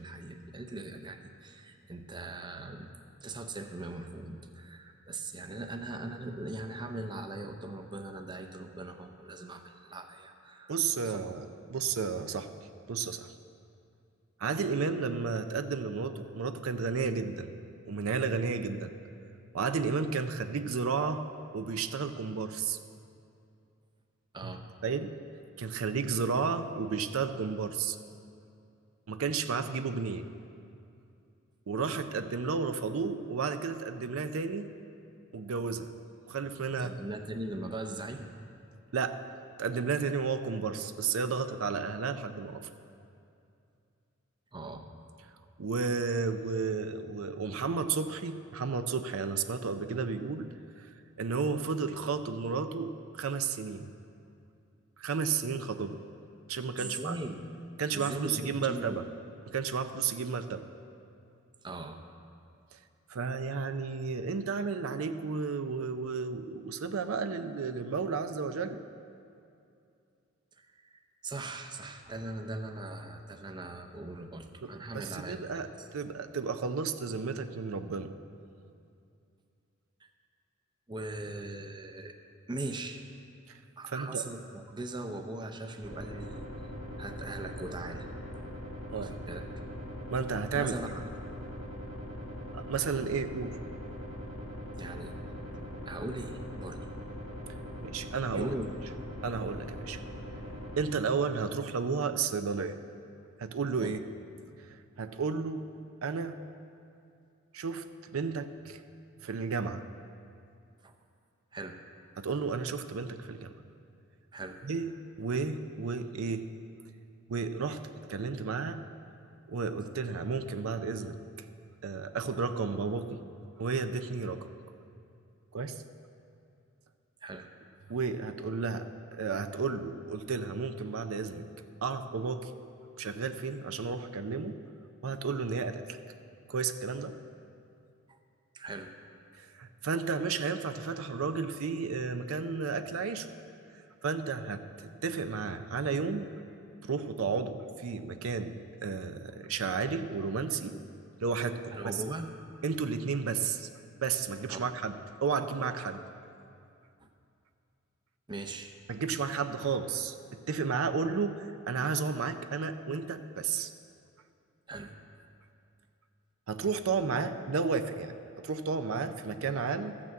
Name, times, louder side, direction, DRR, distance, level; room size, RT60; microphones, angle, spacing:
voice 1, 0.0-2.9 3.2-10.7 11.0-11.2 24.3-24.6 36.8-38.3 44.5-44.9 56.8-57.5 57.9-59.0 61.6-62.0 70.6-75.9 80.0-80.1 80.9-82.2 82.5-83.0 83.8-86.4 87.0-88.1 89.0-89.4 90.6-91.0 94.8-95.2 95.9-96.8 98.3-98.7 103.8-104.0 104.5-104.6 110.8-110.9 111.5-111.8 114.3-114.6 127.2-127.5 138.1-138.2 138.5-138.9 151.7-152.3 154.5-154.7 158.3-158.7 164.7-164.9, right 2 dB, 20° right, 5 dB, 0.6 m, -40 dB
voice 2, 10.7-13.3 14.4-17.5 17.9-18.9 19.5-21.2 21.5-22.8 24.4-24.5 24.8-25.1 25.6-28.0 29.1-30.2 31.7-34.7 35.3-35.9 36.3-36.9 38.9-39.2 39.6-42.7 45.6-50.9 51.2-53.9 55.0-56.0 56.5-57.2 57.8-59.0 59.5-60.7 63.1-68.8 74.6-74.7 74.9-75.7 75.9-78.1 83.5-83.6 83.9-84.2 88.9-89.2 90.1-90.7 92.5-93.6 97.8-98.5 99.2-100.0 100.8-102.8 103.4-104.0 104.7-105.6 106.0-106.4 107.5-107.8 108.1-108.8 109.2-109.8 112.2-113.5 114.6-114.9 115.2-116.5 117.3-117.8 118.1-118.8 119.5-121.2 121.8-123.2 123.6-124.5 125.5-125.8 127.9-131.5 131.8-132.5 133.0-134.6 135.0-136.0 136.5-137.2 139.4-143.3 144.0-146.3 146.8-148.5 148.8-150.8 151.2-152.0 152.6-153.7 154.0-156.0 158.9-163.7 166.5-170.0, right 5 dB, 85° right, 9 dB, 0.5 m, -32 dB
sound 1, 85.8-100.8, equal, 70° right, 1.9 m, -41 dB
13.5 x 6.0 x 7.5 m, 2.5 s
head